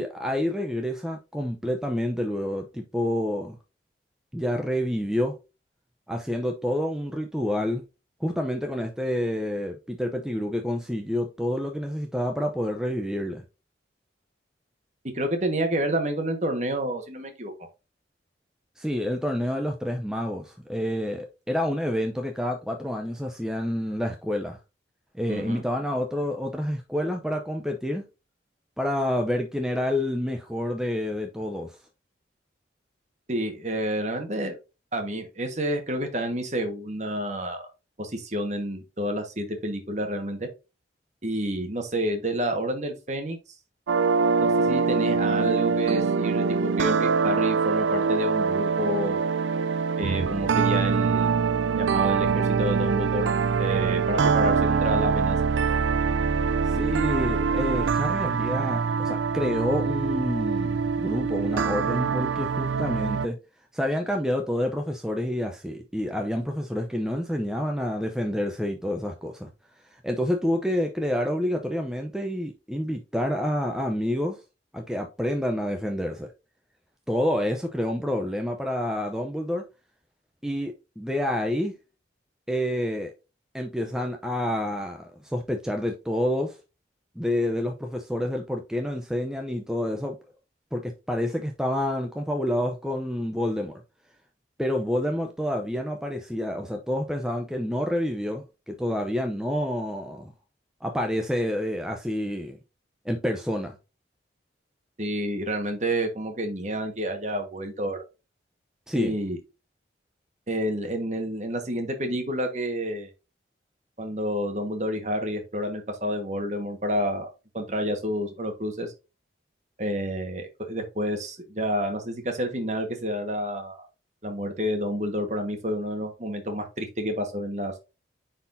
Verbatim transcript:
Ahí regresa completamente luego, tipo, ya revivió haciendo todo un ritual, justamente con este Peter Pettigrew que consiguió todo lo que necesitaba para poder revivirle. Y creo que tenía que ver también con el torneo, si no me equivoco. Sí, el torneo de los tres magos. Eh, era un evento que cada cuatro años se hacía en la escuela. Eh, Ujú. Invitaban a otro- otras escuelas para competir, para ver quién era el mejor de, de todos. Sí, eh, realmente a mí ese creo que está en mi segunda posición en todas las siete películas realmente. Y no sé, de la Orden del Fénix, no sé si tenés algo que decir, tipo creo que Harry forma parte de un grupo, eh, como sería el llamado el ejército de Dumbledore, eh, para prepararse contra la amenaza. Sí, eh, Harry había, o sea, creó un grupo, una orden, porque justamente se habían cambiado todo de profesores y así, y habían profesores que no enseñaban a defenderse y todas esas cosas. Entonces tuvo que crear obligatoriamente y invitar a, a amigos a que aprendan a defenderse. Todo eso creó un problema para Dumbledore y de ahí eh, empiezan a sospechar de todos, de, de los profesores, del por qué no enseñan y todo eso, porque parece que estaban confabulados con Voldemort. Pero Voldemort todavía no aparecía, o sea, todos pensaban que no revivió, que todavía no aparece eh, así en persona. Y realmente como que niegan que haya vuelto, ¿verdad? Sí, Y el, en, el, en la siguiente película que cuando Dumbledore y Harry exploran el pasado de Voldemort para encontrar ya sus Horcruxes, eh, después ya no sé si casi al final que se da la, la muerte de Dumbledore, para mí fue uno de los momentos más tristes que pasó en las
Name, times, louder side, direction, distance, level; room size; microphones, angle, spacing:
voice 1, 0.0-3.6 4.3-5.3 6.1-7.8 8.2-13.4 18.8-24.6 25.1-28.0 28.8-31.8 56.6-63.4 63.7-69.5 69.9-74.4 74.7-76.3 77.1-79.6 80.4-81.7 82.5-83.1 83.5-86.6 87.2-90.2 90.7-93.8 94.6-100.3 100.8-102.6 103.0-103.8 108.9-109.1, left 1 dB, 5° right, 0.6 m, -28 dB
voice 2, 15.1-17.5 25.3-25.6 33.3-34.6 34.9-37.6 38.0-40.5 41.2-43.4 44.4-49.2 50.0-51.3 51.8-53.3 53.6-55.4 105.0-108.0 108.9-109.4 110.5-113.1 114.0-117.3 117.5-118.9 119.8-123.9 124.2-127.8, equal, 40° right, 1.4 m, -29 dB
sound 1, 43.9-63.3, right 5 dB, 85° right, 0.4 m, -24 dB
9.6 x 4.2 x 2.7 m
head